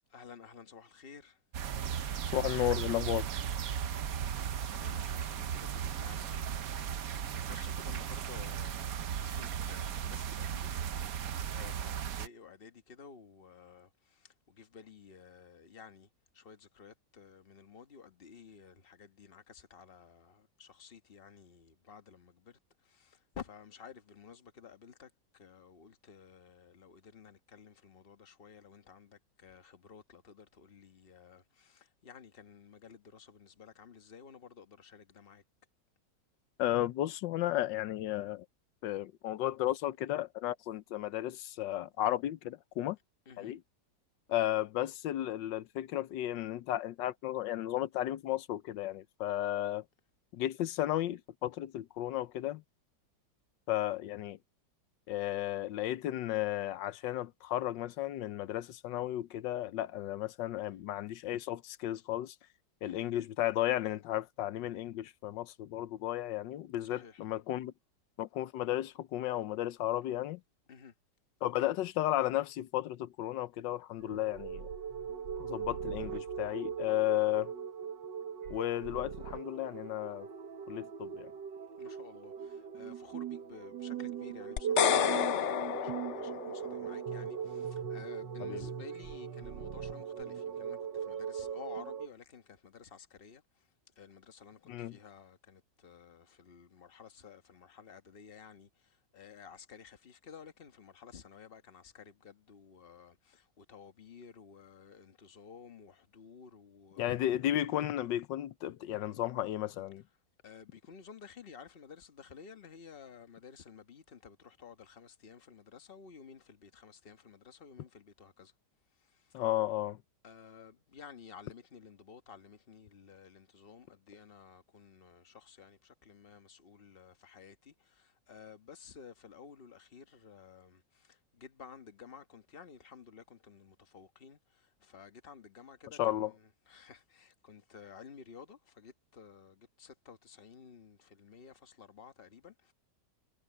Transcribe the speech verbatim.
اهلا اهلا، صباح الخير. صباح النور، إيه الأخبار؟ ابتدائي واعدادي كده و- وجه في بالي آه، يعني شوية ذكريات آه، من الماضي، وقد ايه الحاجات دي انعكست على شخصيتي يعني بعد لما كبرت. فمش عارف، بالمناسبة كده قابلتك آه، وقلت آه، لو قدرنا نتكلم في الموضوع ده شوية، لو انت عندك آه، خبرات، لا تقدر تقولي آه، يعني كان مجال الدراسة بالنسبة لك عامل ازاي، وانا برضه اقدر اشارك ده معاك. أه بص، هنا يعني أه في موضوع الدراسة وكده أنا كنت مدارس أه عربي كده حكومة مهم. عادي. أه بس ال- ال- الفكرة في إيه؟ إن أنت أنت عارف نظام يعني نظام التعليم في مصر وكده يعني. ف جيت في الثانوي في فترة الكورونا وكده. فيعني أه لقيت إن آه، عشان أتخرج مثلا من مدرسة ثانوي وكده، لا أنا مثلا آه، ما عنديش أي سوفت سكيلز خالص. الإنجليش بتاعي ضايع، لأن أنت عارف تعليم الإنجليش في مصر برضه ضايع يعني، وبالذات صحيح. لما أكون لما أكون في مدارس حكومية أو مدارس عربي يعني. مهم. فبدأت أشتغل على نفسي في فترة الكورونا وكده، والحمد لله يعني ظبطت الإنجليش بتاعي. أه ودلوقتي الحمد لله يعني أنا في كلية الطب يعني. ما شاء الله. آه، فخور بيك ب- بشكل كبير يعني بصراحة، عشان عشان أكون صادق معاك يعني. آه، حبيبي. بالنسبة لي كان الموضوع شوية مختلف. يمكن أنا كنت في مدارس اه عربي، ولكن كانت مدارس عسكرية. آه، المدرسة اللي أنا كنت مم. فيها كانت آه، في المرحلة الس- في المرحلة الإعدادية يعني آه، عسكري خفيف كده، ولكن في المرحلة الثانوية بقى كان عسكري بجد و... وطوابير وانتظام وحضور و... يعني دي, دي بيكون بيكون بت- يعني نظامها إيه مثلا؟ آه، بيكون نظام داخلي. عارف المدارس الداخلية اللي هي مدارس المبيت، انت بتروح تقعد الخمس ايام في المدرسة ويومين في البيت، خمس ايام في المدرسة ويومين في البيت وهكذا. آه آه آه، يعني علمتني الانضباط، علمتني ال- الانتظام، قد ايه انا اكون شخص يعني بشكل ما مسؤول آه، في حياتي. آه، بس في الاول والاخير آه، جيت بقى عند الجامعة، كنت يعني الحمد لله كنت من المتفوقين. فجيت عند الجامعة ما كده شاء الله. كان كنت علمي رياضة، فجيت آه، جبت ستة وتسعين في المية فاصلة أربعة تقريبا.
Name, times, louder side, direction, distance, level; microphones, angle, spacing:
voice 1, 0.1-1.4 4.6-10.7 11.5-16.1 16.3-35.4 43.2-43.6 62.9-63.1 66.8-67.2 70.7-70.9 81.8-93.7 94.0-107.3 110.4-118.5 119.0-119.4 120.2-142.7, left 6 dB, 35° left, 1.4 m, -53 dB
sound 1, 1.5-12.3, right 8 dB, 60° right, 1.2 m, -36 dB
voice 2, 2.3-3.3 36.6-38.4 38.8-43.0 43.4-43.6 44.3-49.8 50.3-52.6 53.7-54.4 55.1-62.3 62.8-67.7 68.2-70.4 71.4-74.7 75.4-77.5 78.5-80.3 80.7-81.3 88.4-88.6 94.7-95.0 107.0-110.0 119.3-120.0 136.0-136.3, left 14 dB, 90° left, 1.4 m, -34 dB
sound 2, 74.0-92.1, right 7 dB, 85° right, 1.9 m, -40 dB
sound 3, 84.6-86.9, left 10 dB, 65° left, 0.7 m, -30 dB
omnidirectional pair, 1.9 m